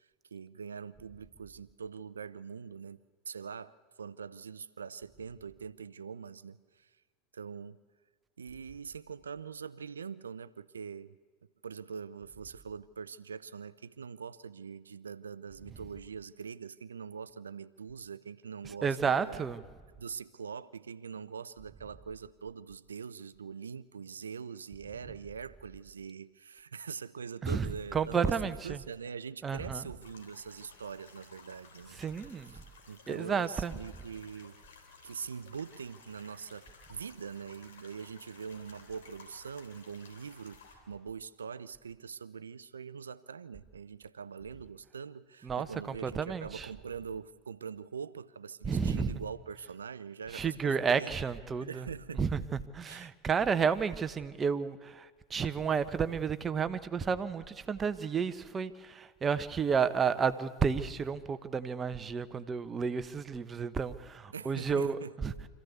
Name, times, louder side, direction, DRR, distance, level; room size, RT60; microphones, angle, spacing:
voice 1, 0.3-6.9 7.3-7.8 8.4-11.1 11.6-19.5 20.0-32.0 32.5-32.6 32.9-34.6 35.0-51.1 51.6-52.2 52.9-53.1 64.3-65.2, right 6 dB, 85° right, 16 dB, 0.6 m, -43 dB
voice 2, 18.8-19.6 27.4-28.8 29.4-29.9 32.0-32.6 33.1-33.7 45.4-45.7 46.0-46.7 48.6-49.1 50.3-51.9 52.2-52.4 52.7-65.3, right 6 dB, 25° right, 11 dB, 1.1 m, -31 dB
sound 1, 30.0-40.7, left 5 dB, 75° left, 3.7 m, -56 dB
25.5 x 15.0 x 8.2 m, 1.5 s
hypercardioid pair, 85°, 0 cm